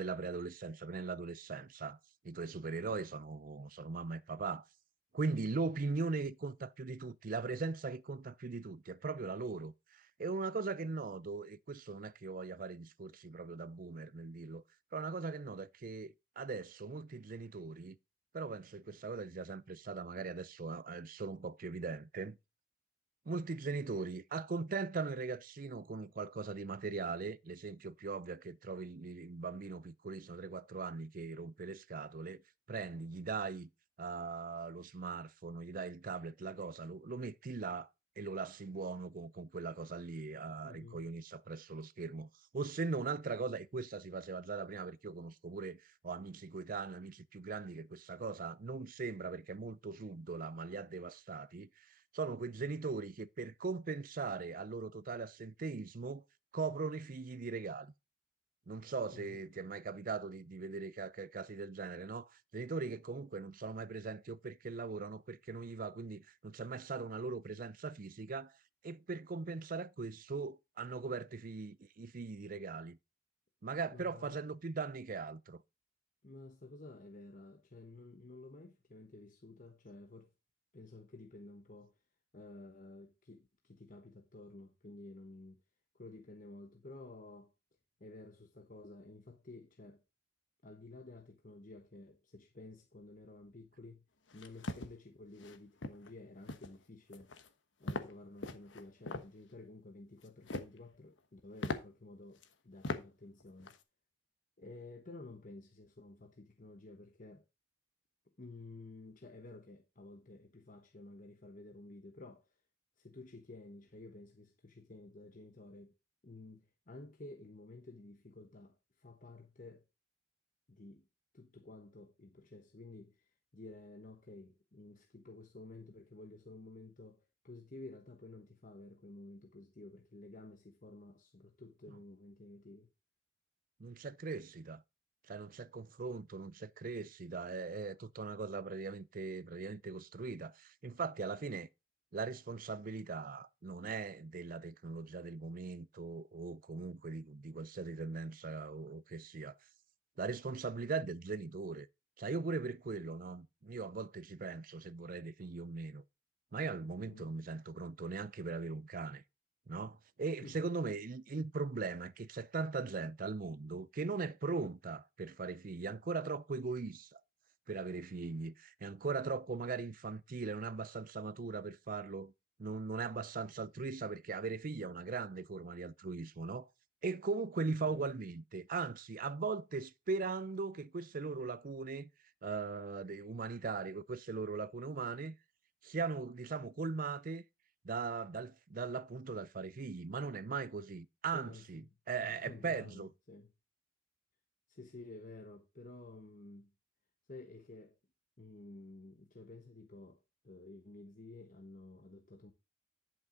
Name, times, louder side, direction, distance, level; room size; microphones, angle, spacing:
voice 1, 0.0-2.0 2.2-4.7 5.1-14.6 14.9-18.0 18.3-22.4 23.3-32.4 32.7-33.7 34.0-37.9 38.2-42.3 42.5-51.9 52.1-56.2 56.5-57.9 58.7-68.6 68.8-73.0 73.6-75.6 133.8-134.8 135.3-141.7 142.1-149.5 150.2-151.9 152.2-156.0 156.5-159.2 159.7-167.2 167.7-172.3 172.6-176.7 177.0-182.1 182.4-185.4 185.8-187.4 187.8-193.1, right 4 dB, 50° right, 0.5 m, -40 dB
voice 2, 40.6-41.1 59.1-59.4 73.9-74.4 76.2-80.3 80.7-82.0 82.3-85.6 85.9-87.5 88.0-90.0 90.6-94.1 94.3-97.3 97.8-103.7 104.6-107.4 108.4-112.6 113.0-115.9 116.2-119.9 120.7-121.1 121.3-132.9 157.1-157.3 160.4-160.6 177.9-178.0 191.3-191.9 192.2-193.5 194.7-196.7 197.3-198.0 198.4-202.5, left 2 dB, 45° left, 1.0 m, -52 dB
sound 1, 94.3-94.9 95.4-95.6 95.8-96.1 96.5-96.8 97.1-97.5 97.9-98.1 98.4-99.3 100.2-100.8 101.2-101.3 101.6-101.8 102.4-102.5 102.8-103.0 103.4-103.8, left 2 dB, 80° left, 1.2 m, -40 dB
10.5 x 5.9 x 3.8 m
head